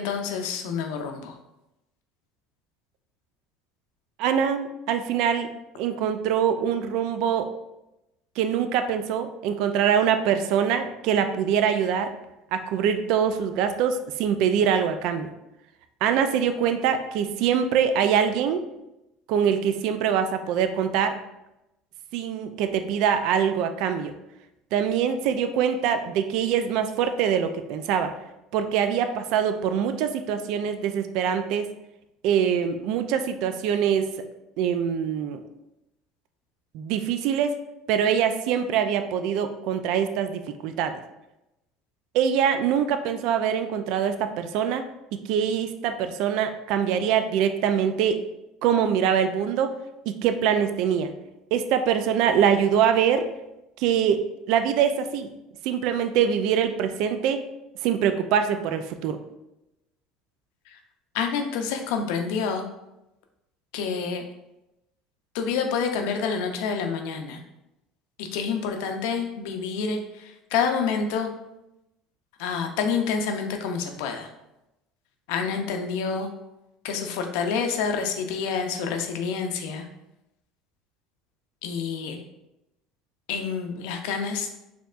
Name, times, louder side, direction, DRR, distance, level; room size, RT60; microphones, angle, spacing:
voice 1, 0.0-1.3 61.1-62.6 63.7-64.2 65.3-67.4 68.2-70.0 70.5-71.3 72.4-74.3 75.3-76.3 76.8-79.9 81.6-82.2 83.3-84.6, left 6 dB, 80° left, 5 dB, 0.5 m, -28 dB
voice 2, 4.2-5.5 5.8-7.5 8.4-12.1 12.5-15.3 16.0-18.6 19.3-21.2 22.1-24.1 24.7-28.1 28.5-31.7 32.2-34.1 34.6-35.4 36.7-37.5 37.9-41.0 42.1-44.8 45.1-48.3 48.6-49.8 50.1-51.1 51.5-53.3 53.8-54.2 54.5-55.3 55.6-57.4 57.8-59.2, right 8 dB, 70° right, 8 dB, 0.3 m, -24 dB
4.3 x 2.8 x 2.4 m, 0.91 s
supercardioid pair, 105°, 0 cm